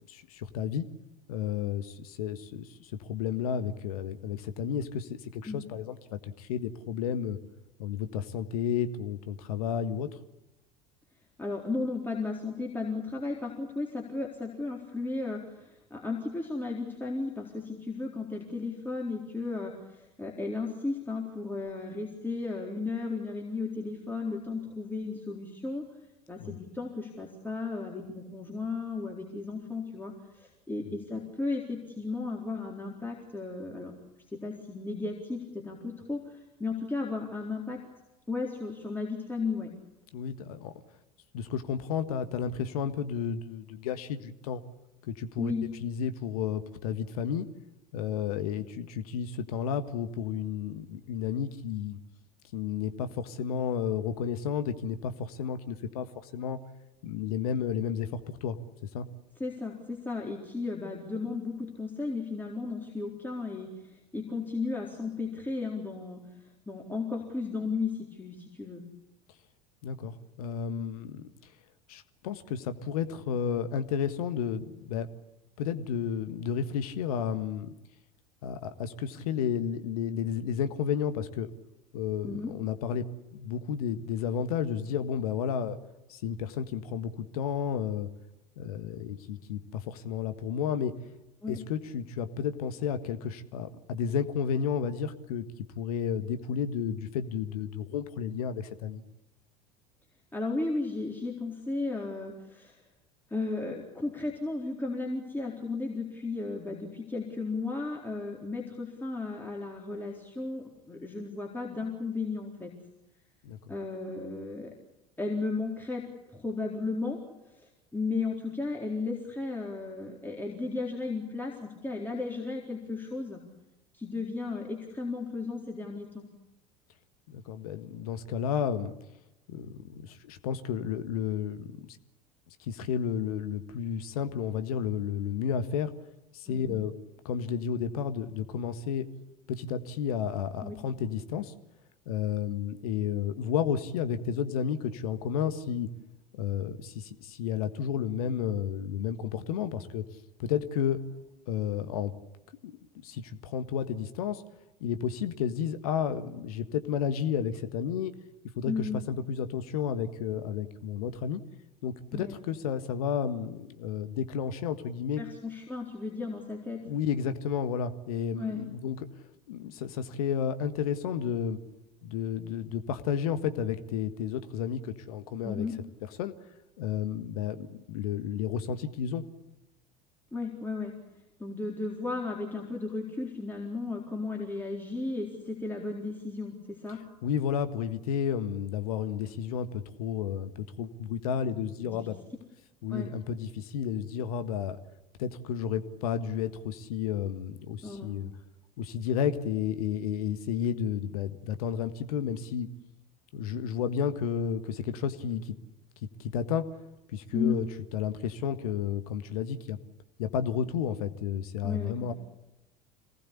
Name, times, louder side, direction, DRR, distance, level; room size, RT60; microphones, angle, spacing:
voice 1, 0.1-0.8 1.3-6.0 6.2-7.4 7.8-10.1 26.4-26.6 30.8-30.9 40.1-40.7 41.3-44.6 45.1-45.5 45.8-47.5 47.9-52.0 52.5-56.6 57.0-58.6 58.9-59.1 69.8-71.2 71.9-75.1 75.6-77.7 78.4-81.5 81.9-83.0 83.3-85.8 86.1-88.1 88.6-90.9 91.5-95.4 95.7-99.0 113.4-113.6 127.3-128.9 129.5-132.0 132.6-135.9 136.3-136.9 137.2-139.1 139.5-141.5 142.1-145.9 146.3-150.0 150.4-151.0 151.5-152.1 152.6-154.4 154.8-158.1 158.5-161.4 161.8-165.2 166.8-169.1 169.5-171.6 172.0-175.7 176.2-176.3 176.8-179.2 187.2-192.1 192.8-194.8 195.2-198.3 198.8-202.7 203.3-205.5 206.2-206.6 207.1-207.7 207.9-209.8 210.2-212.1, left 8 dB, 60° left, 10 dB, 1.6 m, -32 dB
voice 2, 11.4-25.8 26.3-33.9 34.3-37.8 38.3-39.7 45.4-45.7 59.4-68.8 82.2-82.5 91.4-91.6 100.3-102.8 103.3-112.7 113.7-114.7 115.2-117.2 117.5-123.4 123.9-126.3 136.5-136.8 140.6-140.7 158.6-159.1 162.1-162.4 165.2-166.8 168.4-168.6 175.4-175.7 180.3-180.9 181.4-187.0 191.8-192.0 192.9-193.1 197.8-198.2 207.3-207.6 211.6-212.1, left 3 dB, 10° left, -1 dB, 4.0 m, -34 dB
26.5 x 19.0 x 8.5 m, 0.97 s
figure-of-eight pair, 70°, 21 cm